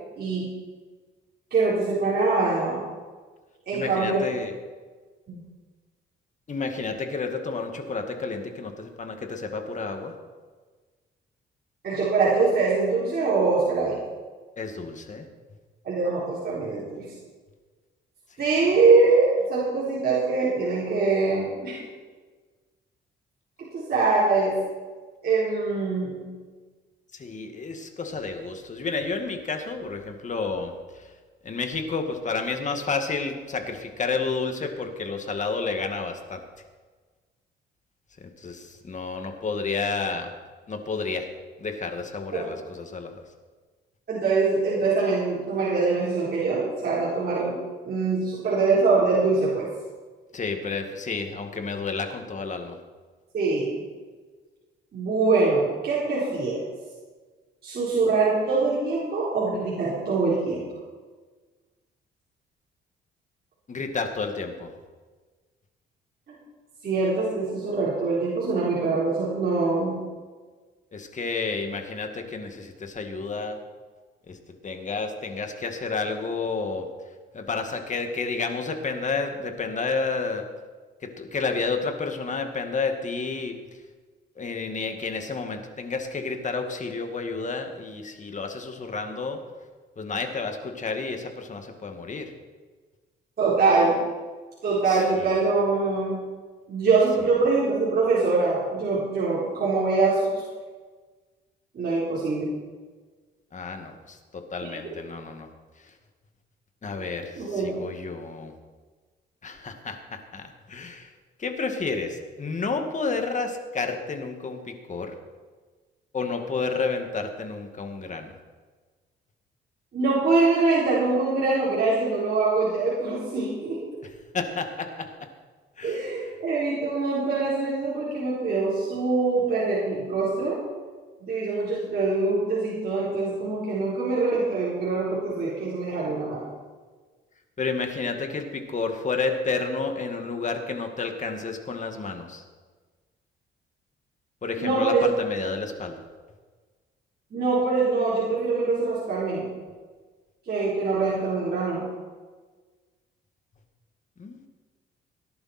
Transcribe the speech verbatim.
y creo que se fue grabado. Imagínate, imagínate quererte tomar un chocolate caliente y que no te sepa nada, que te sepa pura agua. ¿El chocolate de ustedes es dulce o salado? Es dulce. El de nosotros también es dulce. Sí, son cositas que tienen que, que tú sabes. Um... Sí, es cosa de gustos. Mira, yo en mi caso, por ejemplo, en México, pues para mí es más fácil sacrificar el dulce porque lo salado le gana bastante. Sí, entonces no, no podría, no podría dejar de saborear las cosas saladas. Entonces, entonces también tomaría la decisión que yo, o sea, no tomar, mmm, perder el sabor del dulce, pues. Sí, pero sí, aunque me duela con toda el alma. Sí. Bueno, ¿qué prefieres? ¿Susurrar todo el tiempo o gritar todo el tiempo? Gritar todo el tiempo. Cierto, es que susurrar todo el tiempo suena muy raro, eso no. Es que imagínate que necesites ayuda. Este, tengas, tengas que hacer algo para que, que digamos dependa, de, dependa de, que, que la vida de otra persona dependa de ti, eh, que en ese momento tengas que gritar auxilio o ayuda, y si lo haces susurrando, pues nadie te va a escuchar y esa persona se puede morir. Total, total, total. No. Yo, yo por ejemplo soy profesora, yo, yo como veas, no es imposible. Ah, no, pues totalmente, no, no, no. A ver, uh-huh. Sigo yo. ¿Qué prefieres? ¿No poder rascarte nunca un picor o no poder reventarte nunca un grano? No poder reventar nunca un grano, gracias, no lo hago ya de por sí. Evito un montón hacer eso porque me cuido súper de mi rostro. Utilizo muchos productos y todo, entonces como que nunca me reventaré un grano porque sé que eso me dejará una mano. Pero imagínate que el picor fuera eterno en un lugar que no te alcances con las manos. Por ejemplo, no, la pues, parte media de la espalda. No, pero no, yo prefiero que no se rascarme que, que no reventarme un grano.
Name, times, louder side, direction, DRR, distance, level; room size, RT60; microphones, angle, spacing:
voice 1, 0.2-0.5 1.5-2.8 3.7-4.3 5.3-5.4 11.8-14.0 15.8-17.0 18.4-21.8 23.6-24.6 25.2-26.2 42.3-42.5 44.1-47.5 47.8-49.7 53.3-53.7 54.9-56.6 57.6-60.7 66.8-70.0 93.4-94.0 94.6-96.2 96.7-100.4 101.7-102.5 104.6-104.8 107.3-107.8 119.9-123.9 125.8-130.6 131.2-136.4 144.6-145.1 147.3-149.5 150.5-151.9, right 3 dB, 50° right, -8 dB, 4.2 m, -23 dB
voice 2, 3.7-4.5 6.5-10.1 14.6-15.3 27.1-31.1 31.4-36.4 38.4-40.3 40.7-41.3 41.6-43.2 50.3-52.8 63.7-64.7 70.9-73.6 74.3-74.4 74.6-76.9 77.3-80.4 81.0-83.6 84.4-89.4 90.0-92.3 94.9-95.3 103.5-105.5 106.8-108.5 109.4-111.1 111.4-115.1 116.1-118.3 124.3-125.3 125.8-126.1 137.6-142.4 144.4-146.0 154.2-154.4, left 4 dB, 40° left, 5 dB, 2.1 m, -30 dB
18.0 x 11.0 x 4.4 m, 1.4 s
cardioid pair, 90°, 20 cm